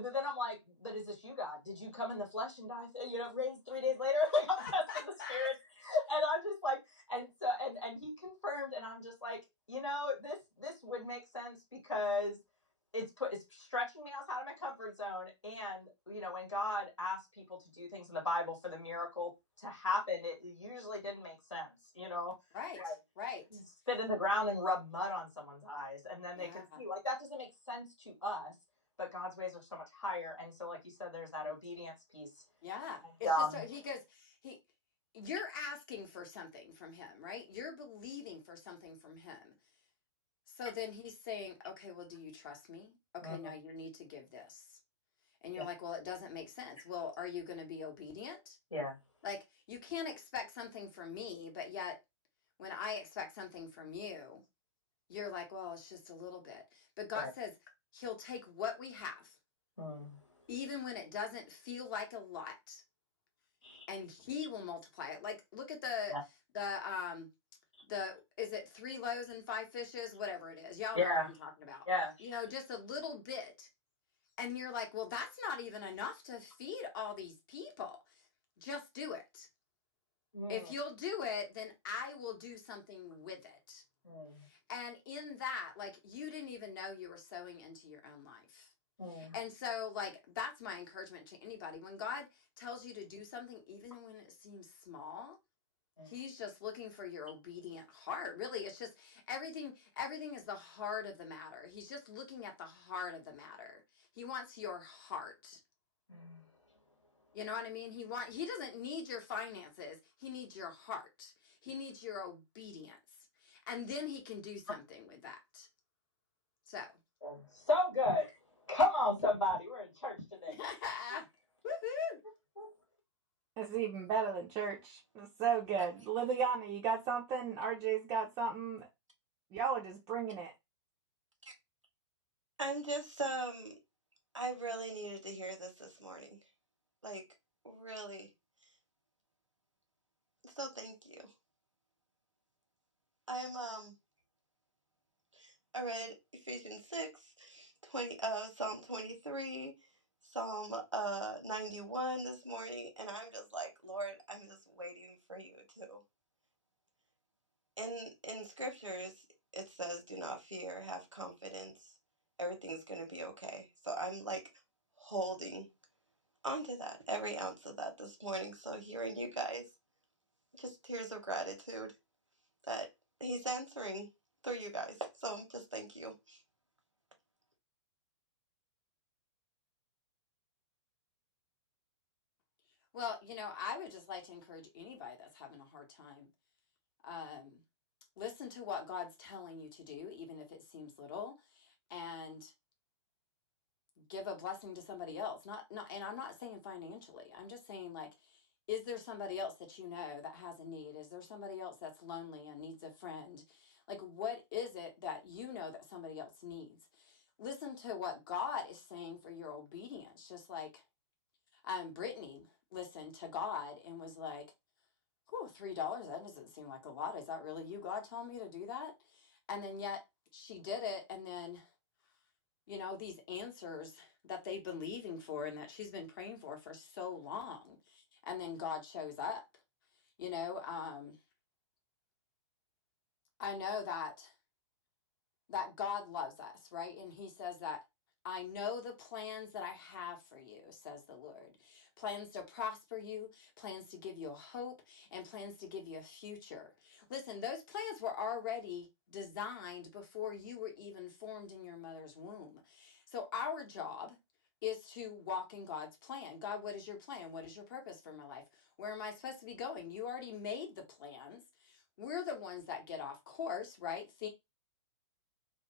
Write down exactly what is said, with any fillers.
But then I'm like, but is this you, God? Did you come in the flesh and die, you know, raised three days later? Like, I'm testing the spirit. And I'm just like, and so, and, and he confirmed, and I'm just like, you know, this, this would make sense because it's put, it's stretching me outside of my comfort zone. And, you know, when God asked people to do things in the Bible for the miracle to happen, it usually didn't make sense, you know? Right, like, right. Spit in the ground and rub mud on someone's eyes, and then they yeah. can see, like, that doesn't make sense to us. But God's ways are so much higher. And so, like you said, there's that obedience piece. Yeah. And, it's um, just, he goes, he, you're asking for something from him, right? You're believing for something from him. So then he's saying, okay, well, do you trust me? Okay, uh-huh. now you need to give this. And you're yeah. like, well, it doesn't make sense. Well, are you going to be obedient? Yeah. Like, you can't expect something from me, but yet when I expect something from you, you're like, well, it's just a little bit. But God right. says, he'll take what we have, mm. even when it doesn't feel like a lot, and he will multiply it. Like, look at the, yeah. the, um, the, is it three loaves and five fishes? Whatever it is. Y'all yeah. know what I'm talking about. Yeah. You know, just a little bit. And you're like, well, that's not even enough to feed all these people. Just do it. Mm. If you'll do it, then I will do something with it. Mm. And in that, like, you didn't even know you were sowing into your own life. Mm. And so, like, that's my encouragement to anybody. When God tells you to do something, even when it seems small, mm. he's just looking for your obedient heart. Really, it's just everything, everything is the heart of the matter. He's just looking at the heart of the matter. He wants your heart. Mm. You know what I mean? He want, he doesn't need your finances. He needs your heart. He needs your obedience. And then he can do something with that. So. So good. Come on, somebody. We're in church today. This is even better than church. So good. Liliana, you got something? R J's got something. Y'all are just bringing it. I'm just, um, I really needed to hear this this morning. Like, really. So thank you. I'm, um, I read Ephesians six, twenty, uh, Psalm twenty-three, Psalm, uh, ninety-one this morning, and I'm just like, Lord, I'm just waiting for you to. In, in scriptures, it says, do not fear, have confidence, everything's gonna be okay. So I'm, like, holding onto that, every ounce of that this morning. So hearing you guys, just tears of gratitude that he's answering through you guys. So just thank you. Well, you know, I would just like to encourage anybody that's having a hard time. Um, listen to what God's telling you to do, even if it seems little, and give a blessing to somebody else. Not, not, and I'm not saying financially. I'm just saying, like, is there somebody else that you know that has a need? Is there somebody else that's lonely and needs a friend? Like, what is it that you know that somebody else needs? Listen to what God is saying for your obedience. Just like um, Brittany listened to God and was like, oh, three dollars, that doesn't seem like a lot. Is that really you, God, telling me to do that? And then yet she did it. And then, you know, these answers that they've been believing for and that she's been praying for for so long. And then God shows up, you know. Um, I know that that God loves us, right? And he says that, I know the plans that I have for you, says the Lord. Plans to prosper you, plans to give you a hope, and plans to give you a future. Listen, those plans were already designed before you were even formed in your mother's womb. So our job is to walk in God's plan. God, what is your plan? What is your purpose for my life? Where am I supposed to be going? You already made the plans. We're the ones that get off course, right? Think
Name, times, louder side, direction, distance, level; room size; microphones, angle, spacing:
voice 1, 0.0-6.8 7.1-9.4 9.7-12.4 12.9-19.3 19.6-22.3 22.8-22.9 23.5-28.5 29.0-32.3 33.2-33.6 43.2-43.5 45.5-45.6 48.7-49.0 57.2-57.3 59.8-60.2 63.6-63.9 66.1-66.2 70.9-71.3 71.9-72.3 80.3-80.7 84.0-84.5 89.0-89.3 96.0-96.1 106.1-106.4 117.2-118.4 118.7-120.6 122.6-122.7, left 2 dB, 80° left, 1.0 m, -36 dB
voice 2, 4.6-5.5 22.5-22.8 23.2-23.4 26.4-26.8 32.6-34.6 35.1-39.5 40.6-43.0 43.2-44.8 45.4-48.6 49.2-49.4 49.7-51.9 52.6-54.4 55.1-57.5 57.9-59.3 60.5-62.8 63.9-66.1 66.5-67.3 67.9-71.8 72.2-73.7 74.4-78.0 78.6-79.5 80.5-83.8 84.5-88.7 89.1-92.3 92.6-95.4 96.1-103.8 104.2-105.6 107.3-113.0 113.4-115.7 116.7-116.9 120.5-121.3 121.6-122.2 182.9-186.3 187.0-187.6 188.2-192.5 194.0-198.1 198.7-210.8 211.6-214.4 215.3-218.9 219.2-220.0 220.3-221.7 222.7-229.4 230.2-231.2 233.4-234.3 235.5-237.8 238.2-254.2 254.6-258.4 258.8-264.3, left 7 dB, 45° left, 0.7 m, -42 dB
voice 3, 123.6-128.9 129.5-130.5, right 6 dB, 20° right, 0.4 m, -35 dB
voice 4, 132.6-133.8 134.3-136.4 137.0-137.2 137.6-138.3 140.4-141.3 143.3-143.9 145.3-146.2 146.4-149.7 150.2-156.0 157.8-159.1 159.5-161.9 162.4-164.4 165.0-165.7 166.4-169.6 170.5-171.9 172.7-172.9 173.2-174.1 174.4-176.4, right 2 dB, 90° right, 0.8 m, -40 dB
2.4 x 2.2 x 2.8 m
figure-of-eight pair, 110°, 16 cm